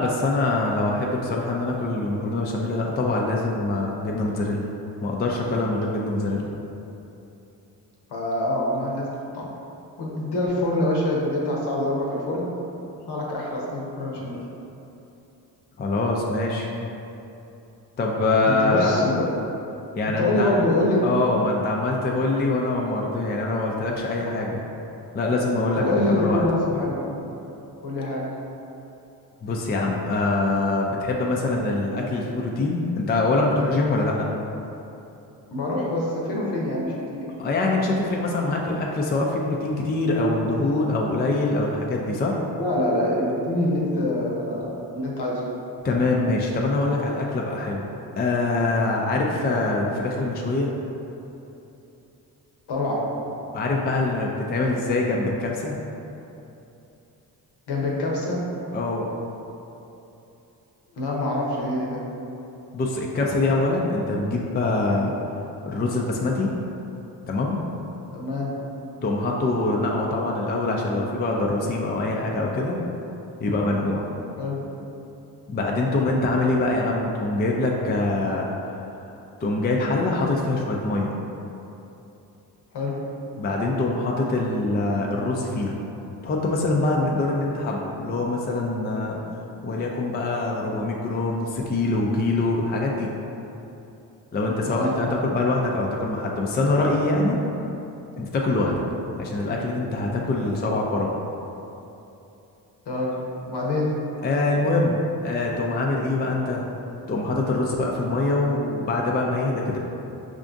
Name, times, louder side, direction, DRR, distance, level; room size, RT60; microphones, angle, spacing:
voice 1, 0.0-4.6 5.0-6.5 15.8-16.7 18.0-19.0 20.0-20.5 21.0-24.6 25.1-26.5 29.4-34.3 37.4-42.3 45.8-47.9 48.2-50.7 53.5-55.8 58.7-59.1 62.7-65.1 65.6-66.5 67.2-67.6 69.0-72.8 73.4-74.1 75.5-78.5 79.4-81.1 83.4-85.8 86.2-89.2 89.6-93.1 94.3-97.4 98.2-98.8 99.2-101.1 104.2-106.7 107.1-109.8, left 2 dB, 25° left, -1 dB, 0.4 m, -24 dB
voice 2, 8.1-9.5 10.0-12.5 13.1-14.4 18.5-19.3 20.2-21.1 25.8-27.1 27.8-28.3 35.5-37.3 42.6-45.4 52.7-53.0 57.7-58.5 60.9-62.0 68.1-68.5 74.4-74.6 82.7-83.0 94.6-94.9 102.9-103.2 103.5-103.9, left 1 dB, 65° left, -3 dB, 0.9 m, -25 dB
5.0 x 2.4 x 2.5 m, 2.9 s
supercardioid pair, 50°, 44 cm